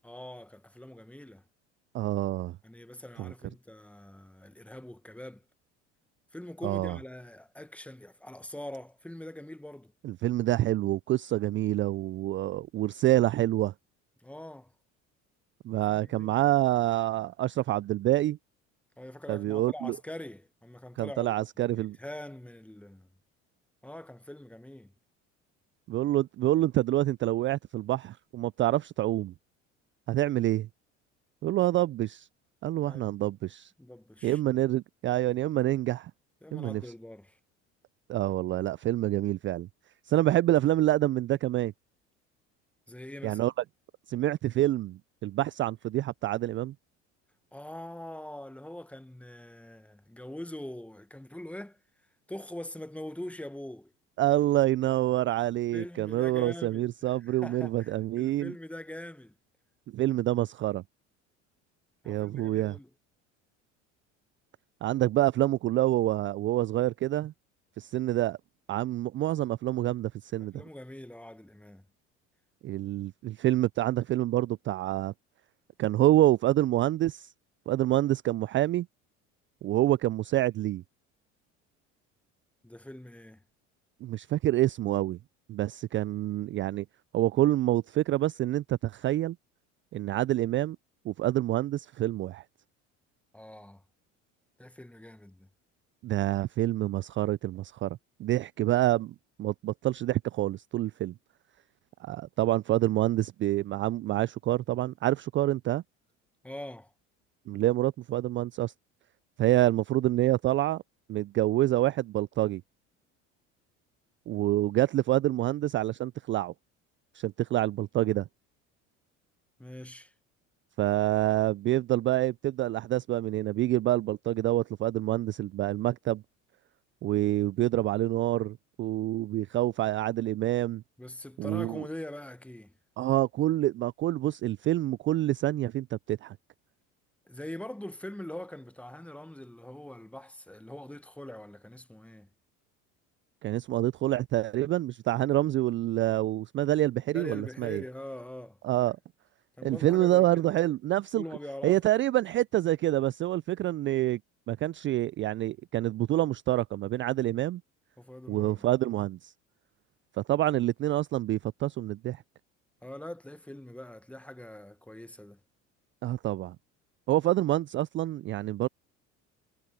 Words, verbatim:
اه كان افلامه جميله. اه يعني مثلا عارف فكرت. انت الارهاب والكباب، فيلم كوميدي اه على اكشن على اثاره، الفيلم ده جميل برضه. الفيلم ده حلو وقصة جميلة و... ورسالة حلوة. اه ما كان فيلم. معاه أشرف عبد الباقي، ايوه فاكر لما هو فبيقول طلع له. عسكري، اما كان كان طالع طالع عسكري في الم... بيتهان من ال... اه كان فيلم جميل. بيقول له بيقول له انت دلوقتي انت لو وقعت في البحر وما بتعرفش تعوم هتعمل ايه؟ بيقول له هضبش. قال له احنا ايوه هنضبش، يا ضبش. اما نرجع يعني يا اما ننجح يا يا اما اما نعدي نفشل. البر. اه والله لا فيلم جميل فعلا. بس انا بحب الافلام اللي اقدم من ده كمان. زي ايه يعني مثلا؟ اقول لك، سمعت فيلم البحث عن فضيحة بتاع عادل امام؟ اه اللي هو كان آه، جوزه، كان بتقول له ايه؟ طخ بس ما تموتوش يا ابوي. الله ينور عليك، الفيلم كان ده هو جامد. وسمير صبري وميرفت امين. الفيلم ده جامد. الفيلم ده مسخرة هو يا فيلم ابويا. جميل. عندك بقى افلامه كلها وهو وهو صغير كده في السن ده. عام معظم افلامه جامدة في السن ده. افلامه جميله اه عادل امام. ال- الفيلم بتاع، عندك فيلم برضو بتاع، كان هو وفؤاد المهندس. فؤاد المهندس كان محامي وهو كان مساعد ليه. ده فيلم ايه؟ مش فاكر اسمه قوي، بس كان يعني هو كل ما فكرة بس ان انت تخيل ان عادل امام وفؤاد المهندس في فيلم واحد. اه ده فيلم جامد ده. ده فيلم مسخرة المسخرة، ضحك بقى، ما تبطلش ضحك خالص طول الفيلم. آه، طبعا فؤاد المهندس ب- معاه معاه شكار، طبعا عارف شكار انت ها؟ اه اللي هي مرات فؤاد المهندس اصلا. فهي المفروض ان هي طالعة متجوزة واحد بلطجي، وجات لفؤاد المهندس علشان تخلعه، عشان تخلع البلطجي ده. ماشي. فبيفضل بقى ايه، بتبدأ الأحداث بقى من هنا. بيجي بقى البلطجي دوت لفؤاد المهندس بقى المكتب، وبيضرب عليه نار وبيخوف على عادل إمام. بس بطريقه و كوميديه بقى اكيد. اه كل ما كل بص الفيلم كل ثانية فيه انت بتضحك. زي برضو الفيلم اللي هو كان بتاع هاني رمزي، اللي هو البحث، اللي هو قضيه خلع، ولا كان اسمه ايه؟ كان اسمه قضية خلع تقريبا، مش بتاع هاني رمزي وال... واسمها داليا البحيري داليا ولا اسمها ايه؟ البحيري اه اه. اه كان برضه حاجه الفيلم ده زي برضه كده. حلو، نفس كله الق... ما هي بيعرفش. تقريبا حتة زي كده، بس هو الفكرة ان ما كانش يعني، كانت بطولة مشتركة ما بين عادل إمام وفؤاد المهندس. وفؤاد المهندس. فطبعا الاتنين اصلا بيفطسوا من الضحك. اه لا تلاقيه فيلم بقى، تلاقيه حاجه كويسه ده. اه طبعا. هو فؤاد المهندس اصلا يعني برضه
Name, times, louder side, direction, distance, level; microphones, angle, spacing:
voice 1, 0.0-1.4 2.6-5.4 6.3-9.9 14.2-14.7 15.7-16.3 19.0-21.4 22.0-23.1 23.8-24.9 32.9-33.1 33.8-34.4 36.4-37.4 42.9-43.4 47.5-51.8 52.3-53.9 55.7-59.3 62.0-62.9 70.5-71.8 82.6-83.4 93.3-93.8 94.6-95.5 106.4-106.9 119.6-120.1 131.0-132.7 137.3-142.3 147.1-148.6 149.6-150.5 151.1-151.8 158.0-158.6 162.8-165.4, left 1 dB, 5° left, 1.5 m, -43 dB
voice 2, 1.9-2.6 3.2-3.3 6.6-7.0 10.0-13.7 15.6-18.4 19.3-20.0 21.0-22.0 25.9-29.3 30.1-30.7 31.4-32.3 32.6-33.7 34.2-36.1 36.5-36.8 38.1-39.7 40.1-41.7 43.2-43.5 44.1-46.7 54.2-58.5 59.9-60.8 62.1-62.8 64.8-67.3 67.8-68.4 68.7-70.5 72.6-75.1 75.8-77.3 77.7-78.9 79.6-80.8 84.0-85.2 85.5-86.8 87.1-89.4 89.9-90.8 91.1-92.4 96.0-101.1 102.0-105.8 107.5-108.7 109.4-110.8 111.1-112.6 114.3-116.5 117.1-118.2 120.8-126.2 127.0-130.8 131.4-131.9 133.0-136.4 143.4-147.8 148.6-149.0 149.6-151.2 151.6-154.2 154.5-157.6 158.3-159.3 160.2-162.2 166.0-166.6 167.1-168.7, right 15 dB, 35° right, 0.4 m, -27 dB
hypercardioid pair, 70°, 35 cm